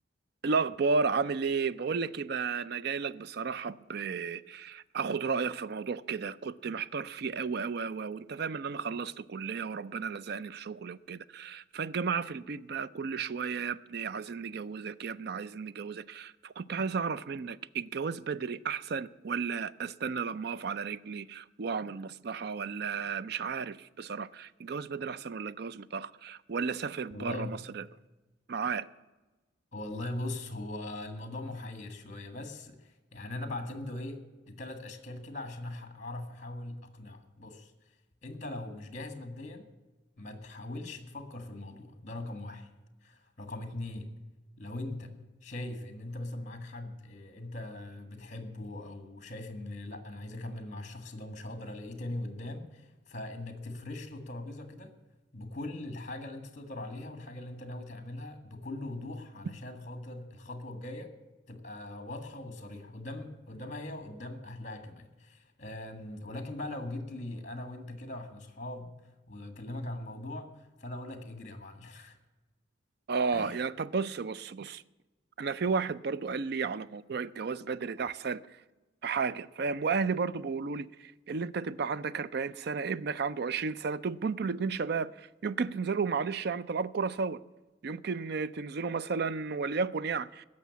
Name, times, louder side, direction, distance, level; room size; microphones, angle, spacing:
voice 1, 0.4-27.8 28.5-28.8 73.1-74.8 75.4-78.4 79.0-87.4 87.8-90.4, right 5 dB, 55° right, 0.4 m, -33 dB
voice 2, 27.1-27.6 29.7-37.7 38.2-39.6 40.2-42.7 43.0-44.2 44.6-45.1 45.4-54.9 55.3-61.1 61.5-68.9 69.3-72.2 73.3-73.6, left 1 dB, 40° left, 1.7 m, -41 dB
16.0 x 6.5 x 8.3 m
head